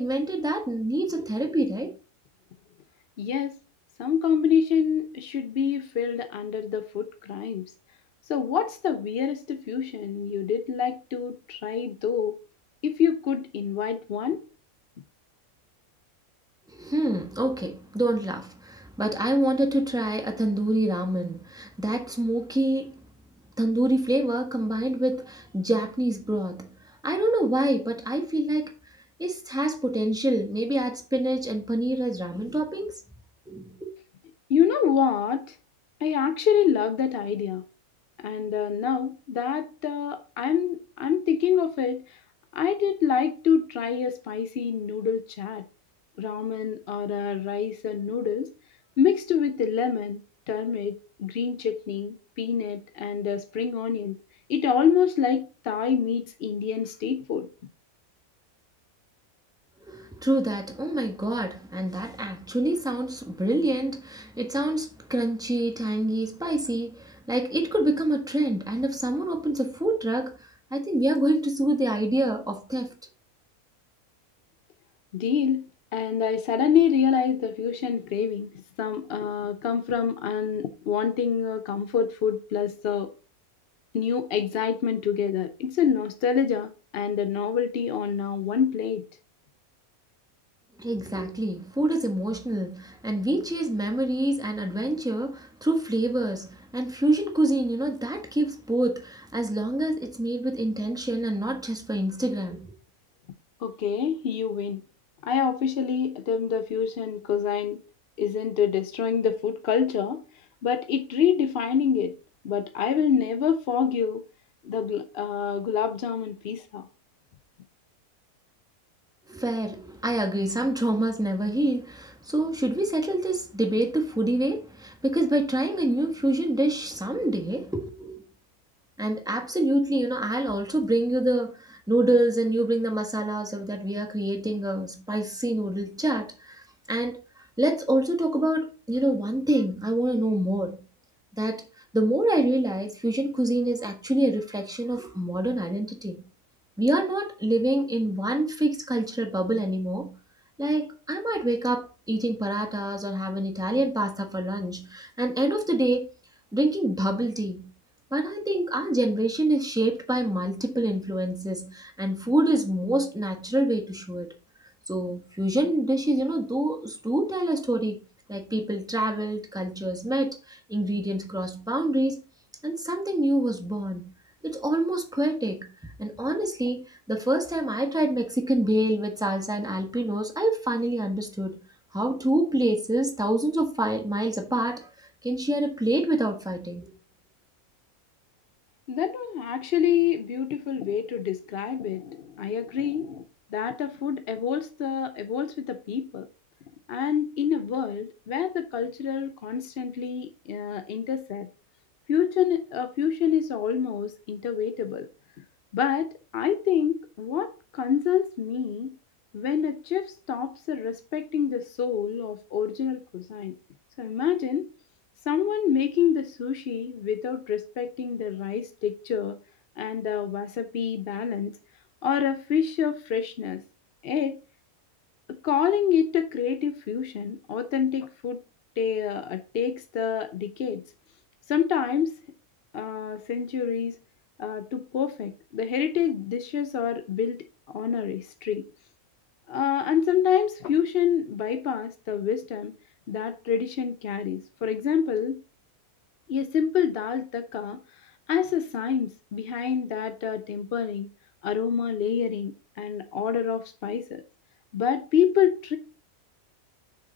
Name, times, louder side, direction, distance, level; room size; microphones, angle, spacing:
voice 1, 0.0-1.9 16.7-23.0 23.6-26.7 27.0-28.7 29.2-33.0 33.5-33.9 59.9-70.3 70.7-72.9 90.8-102.6 119.3-128.2 129.0-136.6 136.9-137.2 137.6-140.8 141.3-141.6 141.9-146.2 146.8-150.1 150.6-156.1 156.5-157.7 158.1-164.3 164.9-168.0 168.3-172.2 172.6-174.1 174.4-181.6 181.9-186.9, right 1 dB, 5° right, 1.2 m, -26 dB
voice 2, 3.2-3.5 4.0-7.6 8.3-12.4 12.8-14.4 34.5-35.6 36.0-37.6 38.2-42.2 42.5-45.6 46.2-48.5 49.0-50.2 50.5-54.2 54.5-57.5 75.1-78.5 78.8-83.1 83.9-89.0 103.6-104.8 105.2-107.8 108.2-110.2 110.6-112.1 112.4-114.2 114.6-116.9 188.9-193.2 193.5-196.2 196.9-201.5 202.1-205.1 205.7-206.1 206.3-208.9 209.3-213.5 214.0-214.7 215.3-219.4 219.8-221.5 222.0-223.6 224.0-224.4 225.3-228.4 228.8-230.8 231.5-232.1 232.7-234.0 234.4-238.6 239.5-242.7 243.1-245.4 246.3-251.1 251.4-252.5 252.8-254.2 254.7-255.8, left 8 dB, 55° left, 0.7 m, -26 dB
6.6 x 6.4 x 3.9 m
omnidirectional pair, 1.5 m